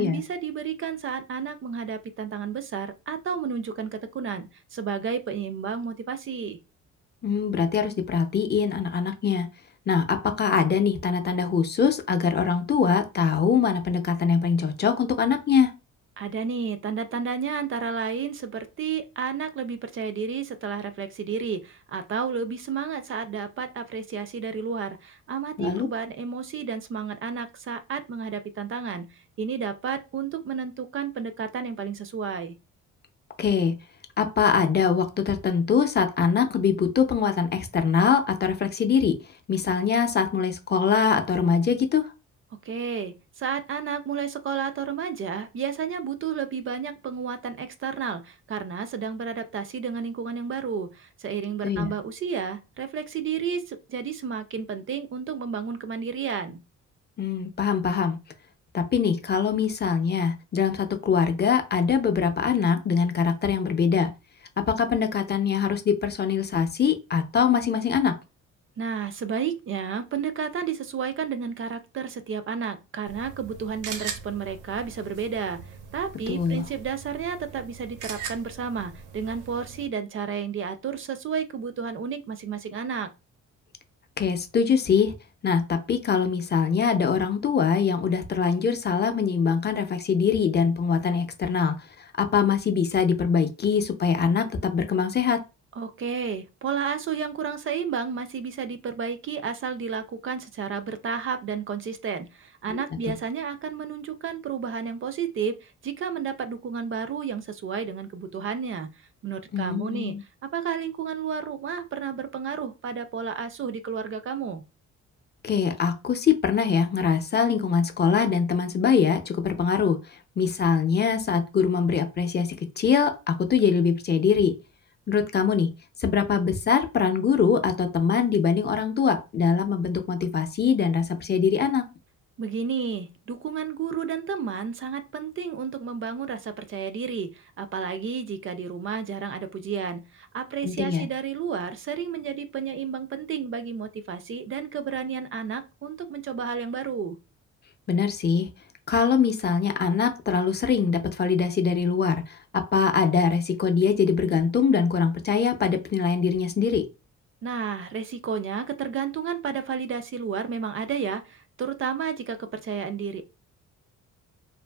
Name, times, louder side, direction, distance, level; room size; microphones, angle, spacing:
voice 1, 0.0-6.6 16.2-32.6 42.6-56.6 68.8-83.1 95.8-108.9 109.2-114.6 132.4-147.2 157.4-163.2, right 6 dB, 45° right, 0.4 m, -31 dB
voice 2, 7.2-9.5 9.9-15.7 25.6-25.9 33.4-33.8 34.2-39.2 39.5-42.0 51.6-51.9 57.2-58.2 58.7-64.1 64.7-68.2 76.3-76.6 84.2-85.1 85.4-95.4 102.7-103.2 109.5-110.2 115.4-120.0 120.4-124.6 125.1-125.7 126.0-131.8 140.6-141.1 147.9-148.5 148.9-156.8, left 6 dB, 35° left, 0.5 m, -23 dB
sound 1, 73.1-79.9, right 6 dB, 90° right, 0.7 m, -40 dB
2.5 x 2.5 x 2.2 m
cardioid pair, 90°, 30 cm